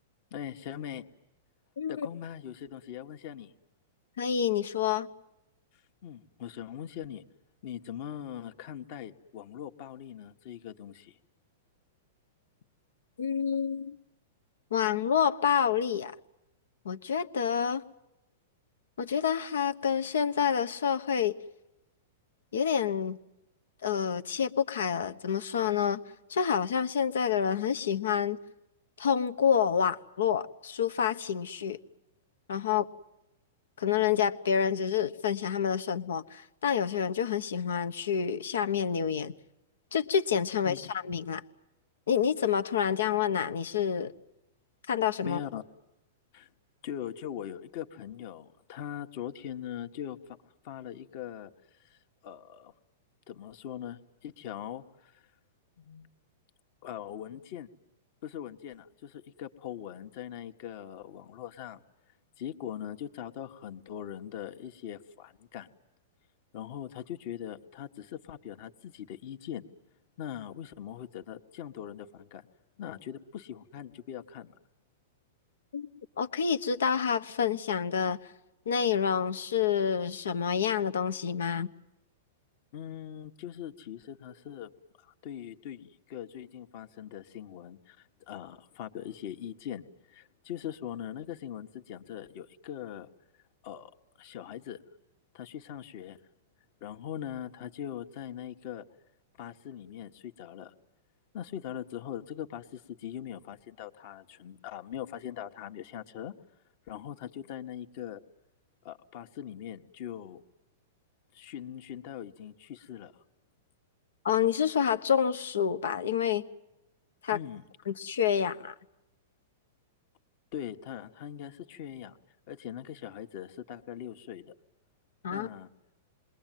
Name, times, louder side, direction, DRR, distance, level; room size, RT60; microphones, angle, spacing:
voice 1, 0.3-1.0 1.9-3.5 6.0-7.2 7.6-11.2 40.6-40.8 45.2-45.6 46.3-46.5 46.8-50.2 50.6-51.5 51.8-52.0 52.2-52.7 53.3-55.2 55.8-56.1 56.8-57.7 58.2-61.8 62.4-65.7 66.5-69.6 70.2-72.5 72.8-74.5 82.7-84.7 85.0-93.1 93.6-93.9 94.2-94.8 95.3-96.2 96.8-98.8 99.4-100.7 101.3-106.3 106.9-108.2 108.8-110.4 111.3-113.1 117.3-117.6 120.5-122.2 122.5-124.5 125.3-125.7, left 10 dB, 55° left, 7 dB, 1.6 m, -41 dB
voice 2, 1.8-2.1 4.2-5.1 13.2-13.9 14.7-16.1 16.8-17.8 19.0-21.3 22.5-23.2 23.8-26.0 26.3-28.4 29.0-31.8 32.5-32.9 33.8-39.3 39.9-41.4 42.1-44.1 44.9-45.4 75.7-75.9 76.2-78.2 78.7-81.7 114.2-116.4 117.2-117.4 117.9-118.7 125.2-125.5, left 7 dB, 85° left, 11 dB, 1.2 m, -28 dB
27.5 x 21.5 x 9.4 m, 0.95 s
hypercardioid pair, 135°, 0 cm